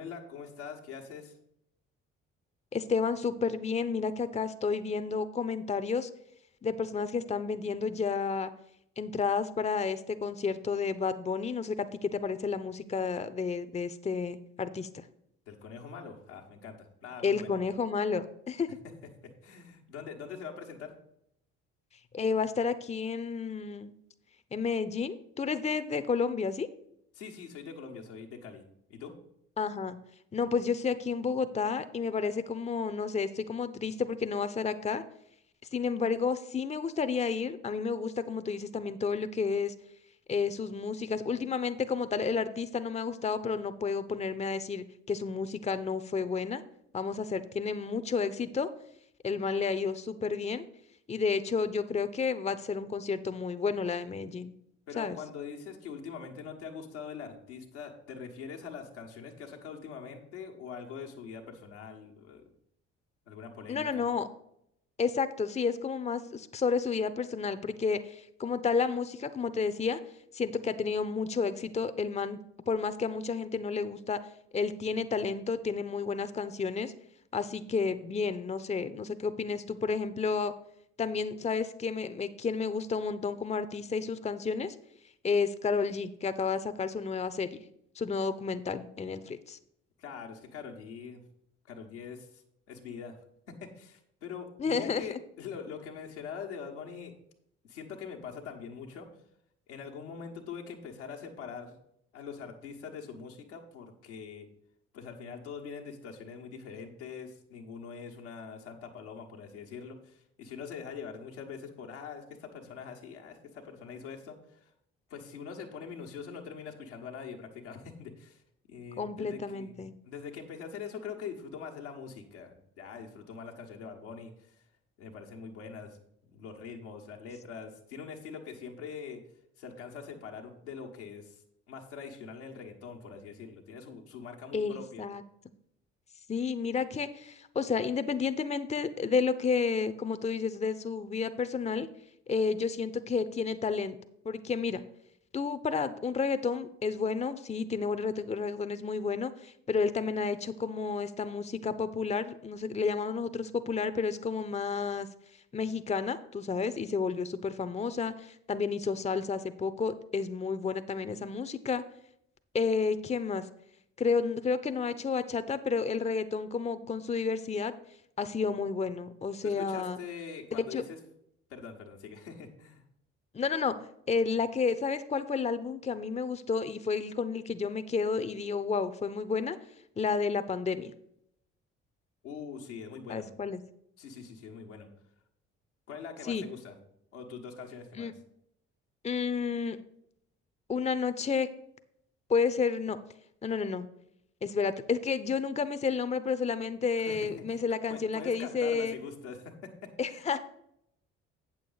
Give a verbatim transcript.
Hola, ¿cómo estás? ¿Qué haces? Esteban, súper bien. Mira que acá estoy viendo comentarios de personas que están vendiendo ya entradas para este concierto de Bad Bunny. No sé a ti qué te parece la música de, de este artista. ¿Del conejo malo? Ah, me encanta. Ah, pues El bueno. Conejo Malo. ¿Dónde, dónde se va a presentar? Eh, va a estar aquí en, en Medellín. Tú eres de, de Colombia, ¿sí? Sí, sí, soy de Colombia, soy de Cali. ¿Y tú? Ajá. No, pues yo estoy aquí en Bogotá y me parece como, no sé, estoy como triste porque no va a estar acá. Sin embargo, sí me gustaría ir. A mí me gusta, como tú dices, también todo lo que es eh, sus músicas. Últimamente, como tal, el artista no me ha gustado, pero no puedo ponerme a decir que su música no fue buena. Vamos a hacer, tiene mucho éxito. El man le ha ido súper bien. Y de hecho, yo creo que va a ser un concierto muy bueno la de Medellín, Pero ¿sabes? cuando dices que últimamente no te ha gustado el artista, ¿te refieres a las canciones que ha sacado últimamente o algo de su vida personal? eh, ¿Alguna No, no, polémica? no. Exacto, sí, es como más sobre su vida personal, porque como tal la música, como te decía, siento que ha tenido mucho éxito. El man, por más que a mucha gente no le gusta, él tiene talento, tiene muy buenas canciones, así que bien, no sé, no sé qué opines tú, por ejemplo, también sabes que me, me- quién me gusta un montón como artista y sus canciones es Karol G, que acaba de sacar su nueva serie, su nuevo documental en Netflix. Claro, es que Karol G, Karol G es, es vida. Pero mira que lo, lo que mencionabas de Bad Bunny, siento que me pasa también mucho. En algún momento tuve que empezar a separar a los artistas de su música porque pues al final todos vienen de situaciones muy diferentes, ninguno es una santa paloma, por así decirlo. Y si uno se deja llevar muchas veces por, ah, es que esta persona es así, ah, es que esta persona hizo esto, pues si uno se pone minucioso no termina escuchando a nadie prácticamente. Y desde que, Completamente. desde que empecé a hacer eso creo que disfruto más de la música. Ya disfruto más las canciones de Bad Bunny, me parecen muy buenas. Los ritmos, las letras. Tiene un estilo que siempre se alcanza a separar de lo que es más tradicional en el reggaetón, por así decirlo. Tiene su, su marca muy propia. Exacto. Sí, mira que, o sea, independientemente de lo que, como tú dices, de su vida personal, eh, yo siento que tiene talento. Porque mira, tú para un reggaetón es bueno, sí, tiene un regga- reggaetón, es muy bueno, pero él también ha hecho como esta música popular, no sé, le llamamos nosotros popular, pero es como más mexicana, tú sabes, y se volvió súper famosa. También hizo salsa hace poco, es muy buena también esa música. Eh, ¿qué más? Creo, creo que no ha hecho bachata, pero el reggaetón como con su diversidad ha sido muy bueno. O ¿Tú sea, escuchaste de cuando hecho, dices... Perdón, perdón, sigue. no, no, no. Eh, la que, ¿sabes cuál fue el álbum que a mí me gustó y fue el con el que yo me quedo y digo, wow, fue muy buena? La de la pandemia. Uh, sí, es muy ¿Sabes bueno. cuál es? Sí, sí, sí, sí, es muy bueno. ¿Cuál es la que más te Sí. gusta? O tus dos canciones que más. Mm, mm, una noche puede ser, no, no, no, no, no. Espera, es que yo nunca me sé el nombre, pero solamente me sé la Pu- canción la que Puedes cantarla si dice. gustas.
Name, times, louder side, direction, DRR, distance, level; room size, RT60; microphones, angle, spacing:
voice 1, 0.0-1.3 15.5-17.6 19.2-20.9 27.1-28.6 28.9-29.1 54.9-62.5 63.3-64.0 90.0-91.2 91.7-92.4 92.7-93.2 93.5-97.1 97.6-99.1 99.7-101.8 102.1-104.5 104.9-114.7 115.1-118.4 118.7-119.7 120.0-124.3 125.0-126.0 126.2-129.2 129.6-131.4 131.7-135.0 169.4-171.0 171.5-172.8 182.2-183.3 184.0-184.9 185.9-186.7 187.1-188.1 197.0-197.6 197.9-200.2, left 6 dB, 85° left, 1 dB, 1.2 m, -43 dB
voice 2, 2.7-6.1 6.6-8.5 9.0-15.1 17.2-18.7 22.1-23.9 24.5-26.7 29.6-30.0 30.3-35.0 35.7-39.7 40.3-46.6 46.9-48.7 49.2-50.6 51.1-54.5 55.0-55.2 63.7-64.3 65.0-70.0 70.3-72.4 72.7-74.2 74.5-76.9 77.3-80.5 81.0-84.8 85.2-87.7 88.0-89.6 94.6-95.0 119.0-119.9 134.5-135.2 136.3-141.9 142.3-144.0 144.2-144.8 145.3-155.1 155.5-161.8 162.5-163.4 164.0-167.7 168.2-170.0 170.5-170.8 173.3-173.8 174.1-179.6 180.0-180.9 183.1-183.6 186.3-186.4 188.0-188.1 189.0-189.8 190.7-191.5 192.3-193.0 193.4-193.9 194.4-199.0 200.0-200.4, left 5 dB, 20° left, 12 dB, 0.6 m, -31 dB
8.3 x 6.9 x 3.9 m, 0.74 s
hypercardioid pair, 50°, 34 cm